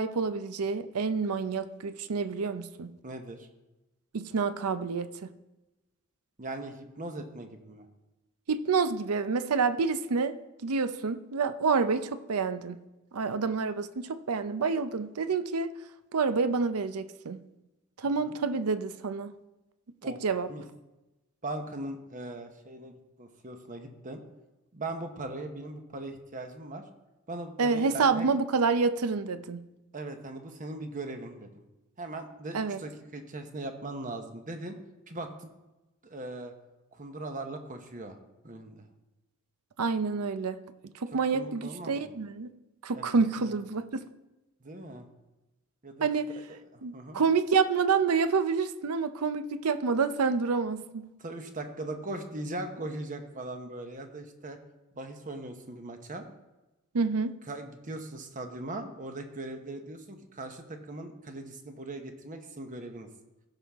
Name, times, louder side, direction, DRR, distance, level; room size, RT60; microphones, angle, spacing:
voice 1, 0.0-2.9 4.1-5.1 8.5-10.4 10.6-12.8 13.1-15.7 16.1-17.4 18.0-19.3 20.1-20.5 27.6-29.6 32.5-32.8 39.8-40.6 40.9-42.5 42.8-44.0 46.0-46.3 46.8-51.1 56.9-57.3, right 5 dB, 85° right, 12 dB, 0.6 m, -28 dB
voice 2, 3.0-3.5 6.4-7.9 18.0-18.4 20.0-20.2 20.5-20.6 21.4-24.2 24.7-26.8 27.3-28.3 29.9-31.6 32.0-34.8 35.1-35.5 36.0-36.5 36.9-38.2 38.4-38.9 41.3-42.2 42.9-43.6 44.6-45.1 45.8-47.2 51.2-54.6 54.9-56.2 57.5-63.1, right 2 dB, 35° right, 5 dB, 1.0 m, -40 dB
16.0 x 5.7 x 3.5 m, 1.0 s
head